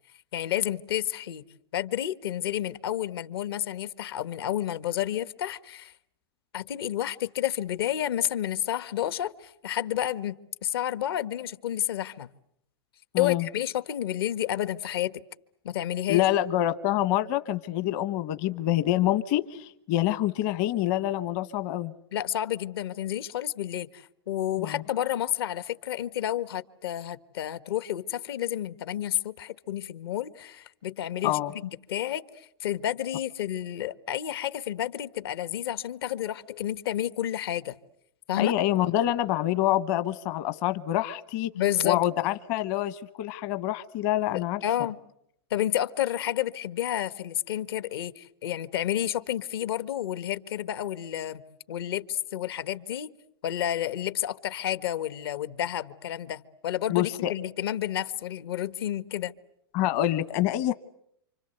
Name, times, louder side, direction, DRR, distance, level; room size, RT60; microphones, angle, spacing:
voice 1, 0.3-1.4 1.7-5.9 6.5-12.3 13.2-15.2 15.6-16.3 22.1-31.4 31.9-37.8 38.3-38.5 41.5-42.0 44.6-45.0 45.5-51.4 51.7-53.1 53.4-59.3, left 12 dB, 70° left, 13 dB, 1.5 m, -30 dB
voice 2, 13.1-13.5 16.1-21.9 24.6-24.8 31.2-31.5 38.4-41.5 41.8-44.6 56.9-57.3 59.7-60.7, left 13 dB, 40° left, 11 dB, 1.1 m, -26 dB
28.5 x 26.0 x 8.0 m, 0.74 s
hypercardioid pair, 145°, 13 cm